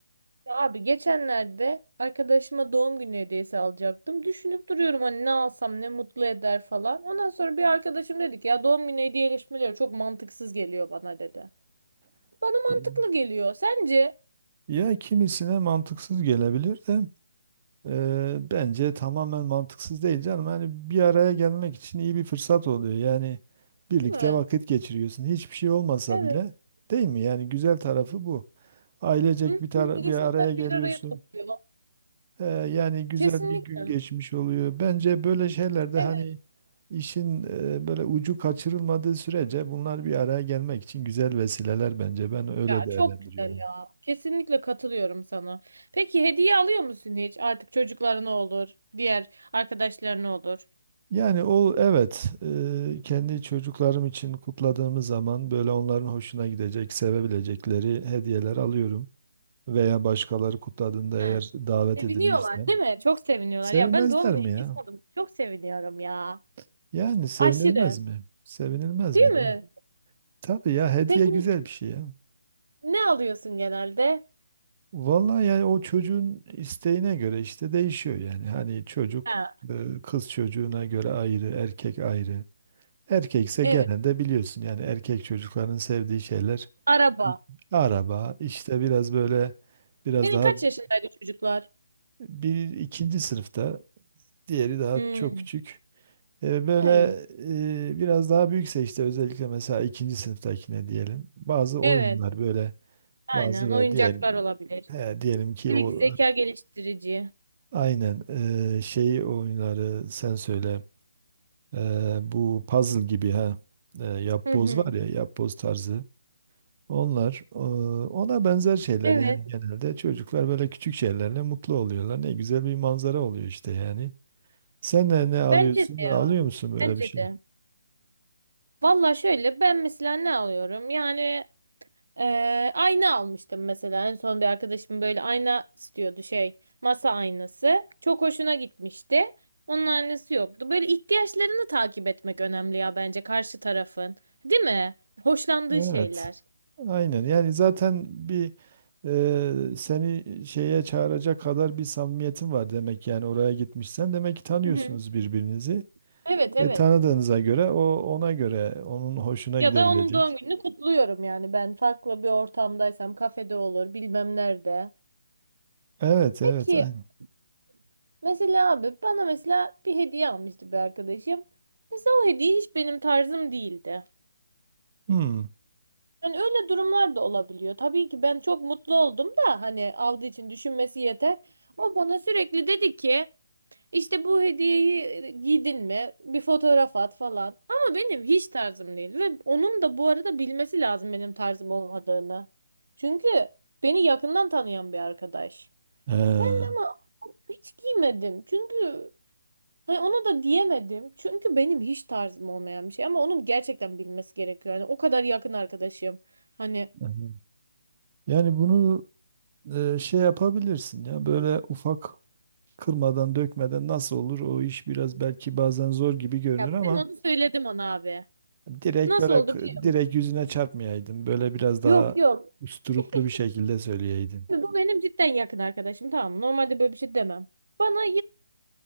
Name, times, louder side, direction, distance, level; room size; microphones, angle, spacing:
voice 1, 0.5-11.5 12.4-14.1 24.1-24.4 26.1-26.4 29.5-31.0 31.3-31.6 33.2-33.9 36.0-36.2 42.7-43.1 43.4-50.6 61.2-61.4 62.0-64.5 64.9-66.4 67.4-68.0 69.1-69.7 71.1-71.4 72.8-74.2 79.3-79.5 83.6-83.9 86.9-87.4 90.2-91.7 94.9-95.5 96.8-97.1 101.8-102.2 103.3-104.8 105.7-107.3 114.5-114.8 119.0-119.4 125.5-126.3 126.8-127.4 128.8-131.5 132.2-135.6 136.0-136.5 136.8-139.3 139.7-144.1 144.4-144.9 145.2-146.3 154.6-155.0 156.3-156.8 159.6-164.9 166.4-166.8 168.2-171.4 171.9-174.0 176.2-181.4 181.8-183.3 183.9-192.5 193.0-193.5 193.8-195.6 196.4-196.9 197.2-197.3 197.8-199.1 199.9-206.2 206.6-206.9 216.6-218.2 219.1-219.9 221.8-222.4 223.1-223.2 224.5-227.5 227.8-228.2, right 3 dB, 85° right, 0.4 m, -26 dB
voice 2, 12.7-13.0 14.7-17.1 17.8-23.4 23.9-26.5 26.9-28.4 29.0-31.2 32.4-36.4 36.9-43.2 51.1-59.1 59.7-62.7 63.7-64.8 66.9-68.2 68.5-69.5 70.4-72.1 74.9-79.2 79.6-82.4 83.1-86.7 87.7-89.5 90.0-90.6 92.3-93.8 94.5-95.8 96.4-102.7 103.3-104.2 104.9-106.2 107.7-110.8 111.7-113.6 113.9-116.0 116.9-124.1 124.8-127.3 145.7-146.3 146.8-148.5 149.0-155.8 156.6-160.2 166.0-166.9 175.1-175.5 196.1-196.7 207.0-207.3 208.3-209.0 209.6-212.1 212.8-217.0 218.7-222.1 222.8-224.4, right 8 dB, 35° right, 0.7 m, -26 dB
14.5 x 5.0 x 3.9 m
hypercardioid pair, 165°, 0 cm